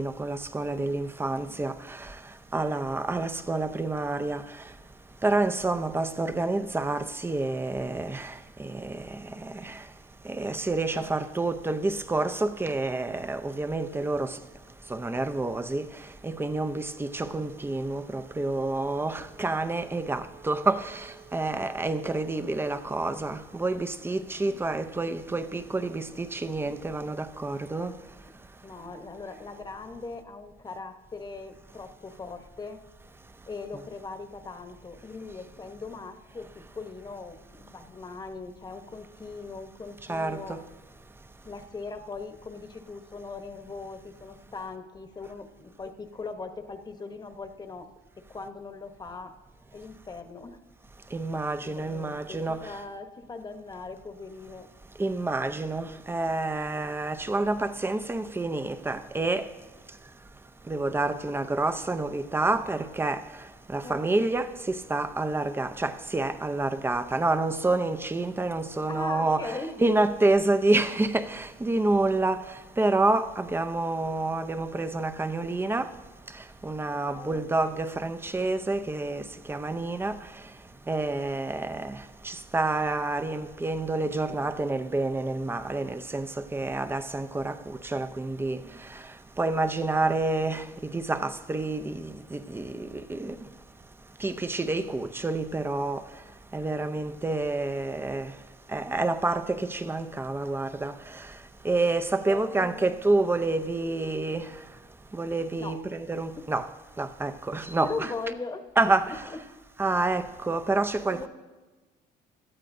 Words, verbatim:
con la scuola dell'infanzia alla, alla scuola primaria, però insomma basta organizzarsi e, e, e si riesce a far tutto. Il discorso che ovviamente loro sono nervosi e quindi è un bisticcio continuo, proprio cane e gatto, è, è incredibile la cosa. Voi bisticci, i tuoi, tuoi, tuoi piccoli bisticci niente, vanno d'accordo? No, allora la grande ha un carattere troppo forte e lo prevarica tanto. Lui, essendo maschio, piccolino, fa smani, c'è un continuo, un continuo. Certo. La sera poi, come dici tu, sono nervosi, sono stanchi, se uno poi piccolo a volte fa il pisolino, a volte no, e quando non lo fa è l'inferno. Immagino, immagino. Ci fa, ci fa dannare, poverino. Immagino, eh, ci vuole una pazienza infinita e devo darti una grossa novità, perché la famiglia si sta allargando, cioè si è allargata. No, non sono incinta e non sono in attesa di, di nulla, però abbiamo, abbiamo preso una cagnolina, una bulldog francese che si chiama Nina, e ci sta riempiendo le giornate nel bene e nel male, nel senso che adesso è ancora cucciola, quindi puoi immaginare i disastri di, di, di, tipici dei cuccioli, però è veramente è, è la parte che ci mancava, guarda. E sapevo che anche tu volevi volevi no. prendere un no, no, ecco, no. Non voglio. Ah, ah, ecco, però c'è qualcosa.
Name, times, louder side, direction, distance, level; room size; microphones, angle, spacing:
voice 1, 0.0-2.1 2.5-4.4 5.2-9.8 10.3-14.4 14.9-15.9 16.2-27.9 40.1-40.6 51.1-52.6 55.0-59.5 60.7-63.2 63.7-72.4 72.8-75.9 76.6-80.2 80.9-82.0 82.2-87.5 87.8-88.6 89.4-93.4 94.2-96.0 96.5-98.3 98.7-100.9 101.6-104.5 105.1-106.7 107.0-108.1 108.8-109.3 109.8-111.3, right 2 dB, 15° right, 0.6 m, -28 dB
sound 1, 16.4-30.2, right 5 dB, 80° right, 2.9 m, -56 dB
voice 2, 28.6-32.8 33.5-40.6 41.4-47.9 48.3-49.3 49.7-50.6 51.6-54.7 63.8-64.0 68.9-69.8 76.9-77.5 102.3-103.0 105.6-105.7 107.8-108.6 109.1-109.2 111.1-111.3, left 4 dB, 25° left, 1.1 m, -40 dB
17.5 x 12.5 x 2.7 m
cardioid pair, 110°, 17 cm